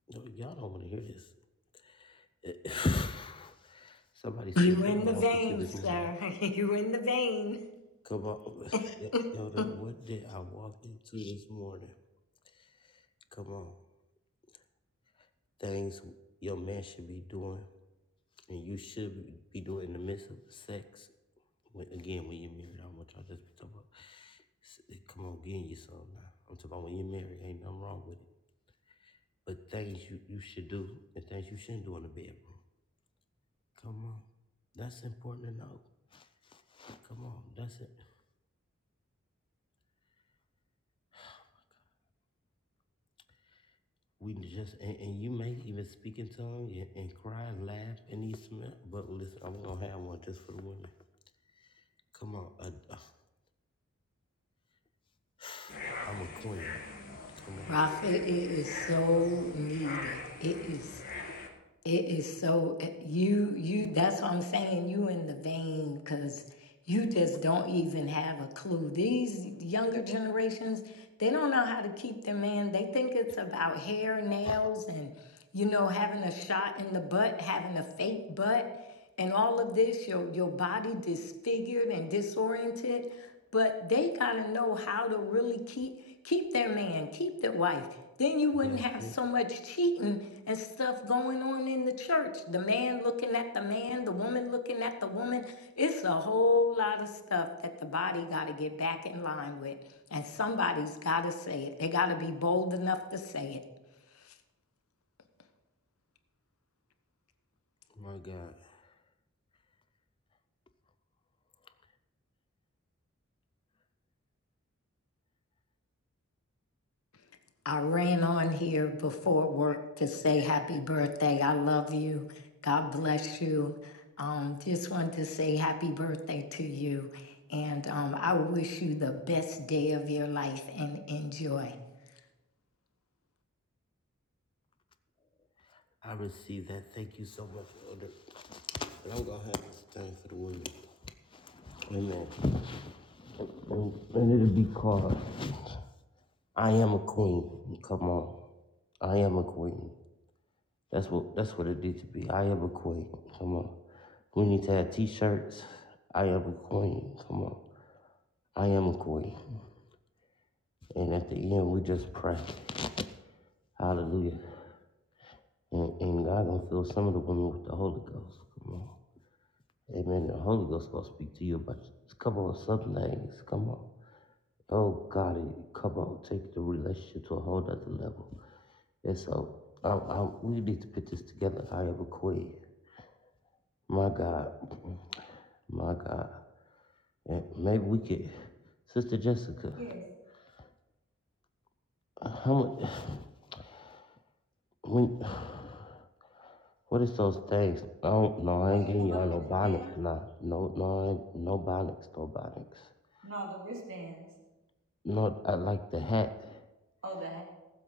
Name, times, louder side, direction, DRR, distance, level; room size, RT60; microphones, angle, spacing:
voice 1, 0.1-1.2 1.9-4.8 5.1-5.2 5.5-6.0 8.0-8.8 9.0-10.7 11.1-11.9 13.3-13.7 15.6-16.1 16.4-17.6 18.5-21.1 21.7-23.7 23.9-24.4 24.6-26.3 26.6-28.2 29.5-31.0 31.3-32.3 33.8-34.2 34.8-35.8 36.1-36.2 36.8-37.9 41.1-41.4 44.2-50.8 52.1-53.1 55.4-56.8 57.4-57.7 74.4-74.6 88.6-89.1 108.0-108.8 136.0-140.9 141.3-145.9 146.6-148.3 149.0-149.9 150.9-158.0 158.6-159.7 160.9-163.1 163.8-164.8 165.2-165.4 165.7-168.4 168.6-169.0 169.9-171.8 172.2-173.8 174.7-178.6 179.0-179.5 179.8-182.5 182.9-183.1 183.9-186.4 187.3-188.5 188.9-189.8 190.6-190.7 192.2-194.1 194.8-196.1 196.3-196.6 196.9-202.9 203.2-203.3 205.0-206.6, left 2 dB, 25° left, 12 dB, 0.4 m, -34 dB
voice 2, 4.6-7.6 8.7-9.2 9.6-9.7 57.7-60.9 61.8-66.4 66.9-75.1 75.5-78.7 79.2-85.9 86.2-87.9 88.2-99.7 100.1-103.6 117.6-131.7, left 3 dB, 90° left, 8 dB, 1.2 m, -30 dB
sound 1, 55.7-61.5, left 3 dB, 40° left, 1.6 m, -42 dB
voice 3, 198.7-199.9 203.2-204.3 207.0-207.4, right 1 dB, 65° right, 0 dB, 3.0 m, -40 dB
18.5 x 7.7 x 5.6 m, 1.0 s
head